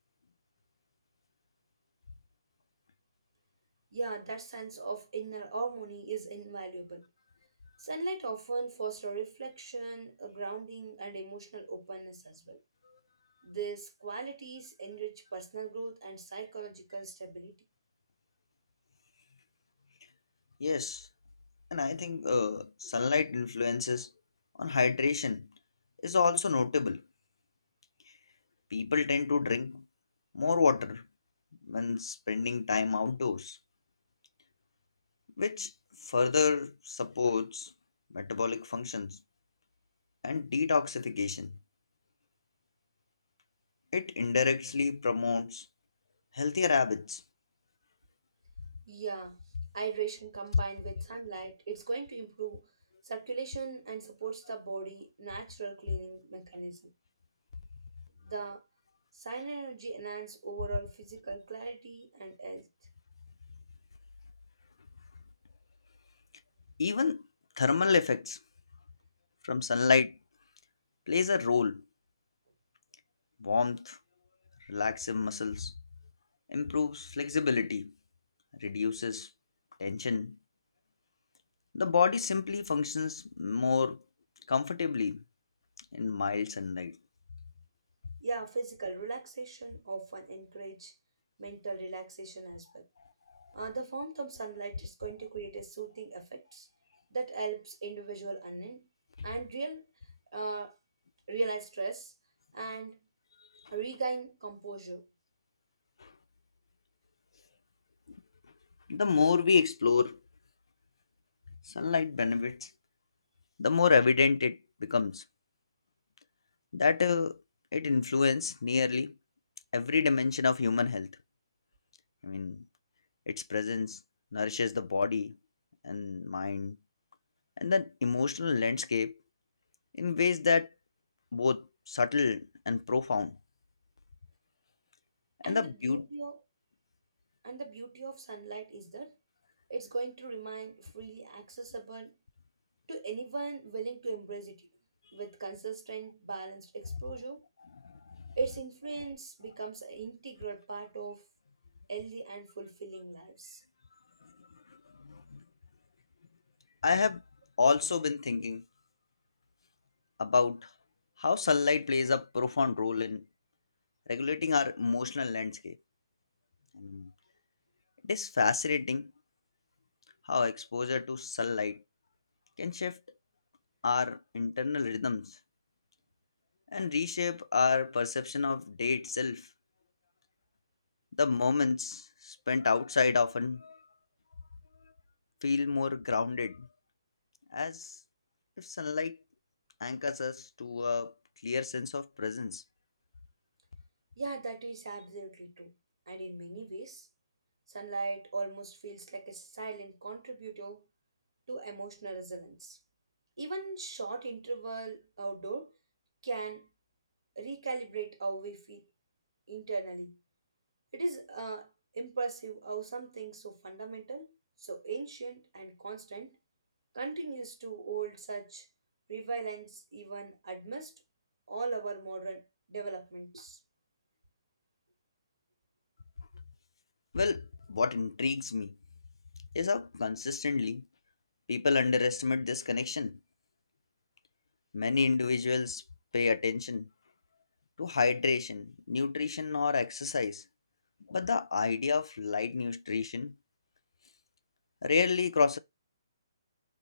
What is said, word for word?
Yeah, that sense of inner harmony is invaluable. Sunlight often fosters reflection, a grounding, and emotional openness as well. These qualities enrich personal growth and psychological stability. Yes, and I think uh, sunlight influences on hydration is also notable. People tend to drink more water when spending time outdoors, which further supports metabolic functions and detoxification. It indirectly promotes healthier habits. Yeah, hydration combined with sunlight, it's going to improve circulation and supports the body natural cleaning mechanism. The synergy enhance overall physical clarity and health. Even thermal effects from sunlight plays a role. Warmth relaxes muscles, improves flexibility, reduces tension. The body simply functions more comfortably in mild sunlight. Yeah, physical relaxation often encourage mental relaxation as well. Uh, the warmth of sunlight is going to create a soothing effects that helps individual and, and real uh, realize stress and regain composure. The more we explore sunlight benefits, the more evident it becomes that uh, it influences nearly every dimension of human health. I mean, its presence nourishes the body and mind and the emotional landscape in ways that both subtle and profound. And And the the beauty, beauty of and the beauty of sunlight is that it's going to remain freely accessible to anyone willing to embrace it with consistent balanced exposure. Its influence becomes an integral part of healthy and fulfilling lives. I have also been thinking about how sunlight plays a profound role in regulating our emotional landscape. I mean, it is fascinating how exposure to sunlight can shift our internal rhythms and reshape our perception of day itself. The moments spent outside often feel more grounded, as if sunlight anchors us to a clear sense of presence. Yeah, that is absolutely true. And in many ways, sunlight almost feels like a silent contributor to emotional resilience. Even short interval outdoor can recalibrate how we feel internally. It is uh, impressive how something so fundamental, so ancient and constant continues to hold such prevalence even amidst all our modern developments. Well, what intrigues me is how consistently people underestimate this connection. Many individuals pay attention to hydration, nutrition, or exercise, but the idea of light nutrition rarely cross,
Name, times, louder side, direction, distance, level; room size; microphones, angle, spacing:
voice 1, 3.9-7.1 7.8-12.6 13.4-17.6 48.9-49.4 49.7-52.7 53.0-56.9 58.2-58.6 59.2-62.7 88.2-90.9 91.4-92.9 93.5-96.7 97.1-98.9 99.2-99.9 100.3-100.7 101.3-102.1 102.5-103.1 103.7-105.0 135.4-136.4 137.4-139.1 139.7-142.1 142.9-144.7 145.1-147.4 148.4-151.2 151.9-153.6 194.2-195.7 196.1-197.1 197.7-200.8 201.5-202.8 203.4-205.7 206.2-206.7 207.4-208.9 209.5-210.2 210.9-214.3 214.6-216.4 216.9-218.7 219.1-220.9 221.5-223.6, right 4 dB, 90° right, 1.3 m, -38 dB
voice 2, 20.6-21.1 21.7-24.1 24.6-25.5 26.0-27.0 28.7-29.8 30.3-31.0 31.6-33.6 35.4-35.7 36.1-37.7 38.1-39.2 40.2-41.5 43.9-45.6 46.3-47.2 66.8-67.2 67.6-68.4 69.4-70.2 71.1-71.8 73.4-74.0 74.7-75.7 76.5-77.9 78.6-79.3 79.8-80.4 81.7-84.0 84.5-85.2 85.9-87.0 106.0-106.1 108.9-110.2 111.7-112.7 113.6-115.2 116.7-117.4 117.7-119.1 119.7-121.2 122.2-122.6 123.3-124.0 124.3-125.4 125.8-126.8 127.6-129.1 130.0-130.7 131.3-133.4 135.5-136.1 147.8-148.0 155.0-155.4 156.8-157.2 157.6-158.6 160.2-160.7 161.2-163.2 164.1-165.8 166.7-167.1 168.0-169.1 170.3-171.8 172.6-173.0 173.8-175.3 176.7-179.5 181.2-183.8 185.4-186.7 187.5-187.9 188.6-189.2 189.8-191.1 191.4-192.6 227.1-228.8 229.5-230.8 231.5-233.2 234.7-235.8 236.1-236.9 237.8-240.4 241.1-243.3 244.8-245.6, left 5 dB, 90° left, 0.3 m, -29 dB
3.9 x 2.4 x 2.9 m
hypercardioid pair, 170°, 2 cm